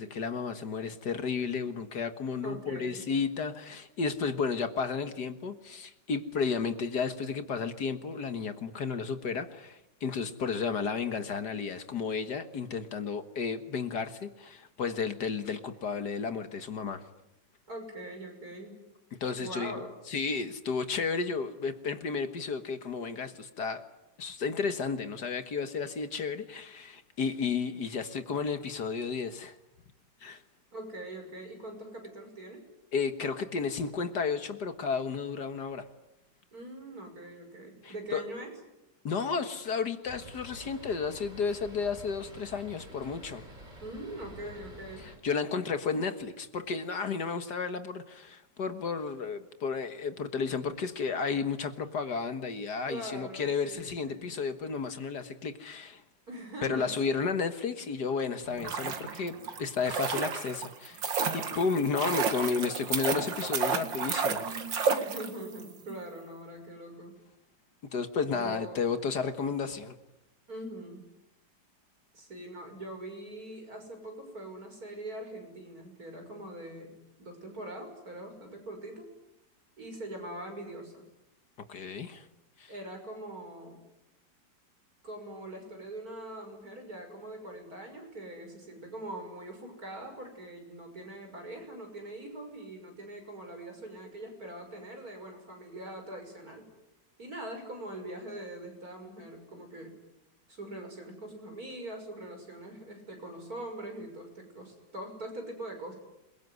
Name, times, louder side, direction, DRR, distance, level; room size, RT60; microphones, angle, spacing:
voice 1, 0.0-17.0 19.2-23.8 24.2-29.6 30.2-30.4 32.9-35.9 37.8-38.2 39.0-43.4 45.0-56.0 56.6-61.0 61.3-64.4 67.9-69.9 81.7-82.3 82.6-82.7, left 5 dB, 60° left, 9 dB, 2.0 m, -32 dB
voice 2, 2.4-3.1 17.7-18.9 19.3-19.9 30.7-32.7 36.5-38.5 43.8-45.1 52.9-54.3 56.3-57.0 64.9-67.2 68.2-68.8 70.5-71.1 72.1-76.9 77.2-79.1 79.8-81.0 82.7-83.8 85.0-96.7 97.2-99.9 100.5-106.0, right 1 dB, 50° right, 3 dB, 6.8 m, -42 dB
sound 1, 40.1-45.2, equal, 25° right, 5.7 m, -49 dB
sound 2, 58.4-65.6 65.9-66.0, right 5 dB, 80° right, 2.5 m, -31 dB
28.0 x 22.5 x 9.5 m, 0.91 s
omnidirectional pair, 2.0 m